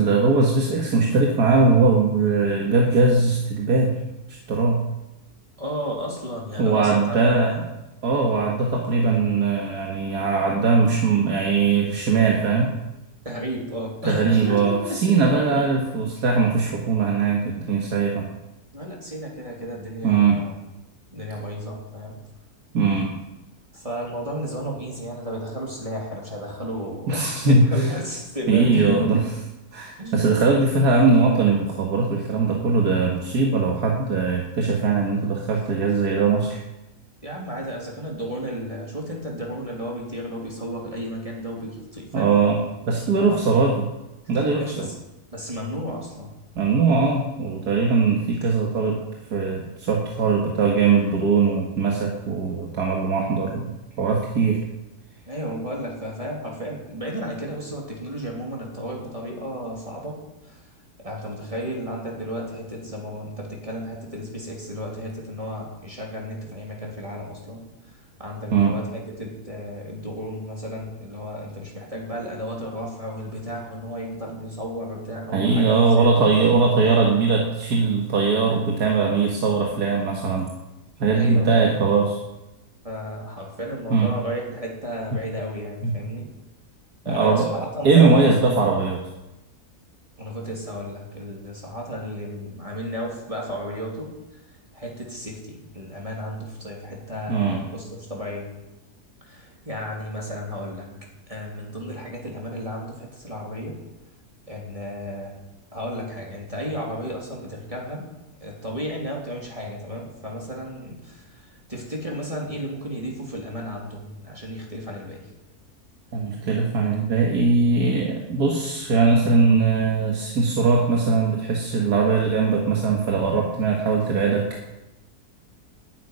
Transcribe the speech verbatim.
ده هو سبيس اكس مشترك معاهم، هو جاب جهاز استقبال اشتراك. اه اصلا يعني هو اصلا عداه. اه هو عداه تقريبا، يعني عداه مش يعني في الشمال، فاهم. تهريب اه. تغريب اه في سينا بقى، عارف، وسلاح مفيش حكومة هناك، الدنيا سايبة. لا لا، سينا كده كده الدنيا مم. الدنيا بايظه فاهم. مم. فالموضوع بالنسبه لهم ايزي يعني، ده بيدخلوا سلاح يعني مش هيدخلوا استقبال ايه والله. تاني. بس الخلايا دي فيها أمن وطني ومخابرات والكلام ده كله، ده مصيبة لو حد اكتشف يعني إن أنت دخلت جهاز زي ده مصر. يا عم عادي، اذا كان الدرون ال- شفت انت الدرون اللي هو بيطير اللي هو بيصور لاي مكان ده وبيطير فاهم. اه بس دي رخصة برضه، ده دي ماشي رخصة. بس بس ممنوع اصلا. ممنوع اه، وتقريبا في كذا طالب في مشروع التخرج بتاعه جامد بدون واتمسك واتعمل له محضر، حوارات كتير. ايوه بقول لك فا- فاهم حرفيا. بعيدا عن كده بص، هو التكنولوجيا عموما اتطورت بطريقه صعبه. يعني انت متخيل عندك دلوقتي حته زي ما انت بتتكلم، حته السبيس اكس دلوقتي، حته ان هو يشغل النت في اي مكان في العالم اصلا. عندك دلوقتي مم. حته الد- الدرون مثلا، اللي هو انت مش محتاج بقى الادوات الرفع والبتاع وان هو يفضل يصور وبتاع، هو حاجه أيوة، ولا بسيطه طيارة ولا طيارة كبيرة تشيل طيار وبتعمل عملية ثورة فلان مثلا، الحاجات دي ايوه انتهت فاهم. خلاص. فحرفيا الموضوع مم. رايح لحته بعيده قوي يعني فاهمني. آه عرب... صراحه إيه المميز بقى في عربيات؟ انا كنت لسه اقول لك اللي صراحه اللي عامل لي قوي بقى في عربياته، حته السيفتي، الامان عنده في في حته مم. بص مش طبيعيه. يعني مثلا هقول لك آه، من ضمن الحاجات الامان اللي عنده في حته العربيه ان آه، هقول لك حاجه، انت اي عربيه اصلا بتركبها الطبيعي انها ما بتعملش حاجه تمام. فمثلا تفتكر مثلا ايه اللي ممكن يضيفه في الامان عنده عشان يختلف عن الباقي؟ مختلف عن الباقي، بص يعني مثلا آه، السنسورات مثلا بتحس العربية اللي جنبك مثلا، فلو قربت منها تحاول تبعدك.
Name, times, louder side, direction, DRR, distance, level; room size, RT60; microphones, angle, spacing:
voice 1, 0.0-4.0 4.3-4.8 6.6-7.6 8.0-12.7 14.1-18.3 20.0-20.4 22.7-23.2 27.1-27.9 28.5-29.2 29.7-36.6 42.1-42.6 42.9-43.9 44.3-44.9 46.6-49.0 49.3-54.6 68.5-68.7 75.3-80.5 81.0-82.2 83.9-84.1 85.8-86.0 87.1-87.5 87.8-89.0 97.3-97.6 116.1-124.6, right 4 dB, 80° right, 0 dB, 2.2 m, -20 dB
voice 2, 5.6-7.6 13.2-15.6 18.7-20.5 21.1-22.2 23.7-29.2 30.0-30.2 37.2-42.4 43.2-43.6 44.6-44.9 45.3-46.3 55.3-60.2 60.4-60.7 61.0-67.6 68.2-76.3 81.0-81.7 82.8-86.2 87.0-88.5 90.2-98.5 99.2-100.9 101.3-103.7 104.5-105.3 105.7-108.0 108.4-115.2, equal, 20° right, -2 dB, 3.2 m, -33 dB
11.0 x 9.6 x 9.9 m, 0.98 s
omnidirectional pair, 1.6 m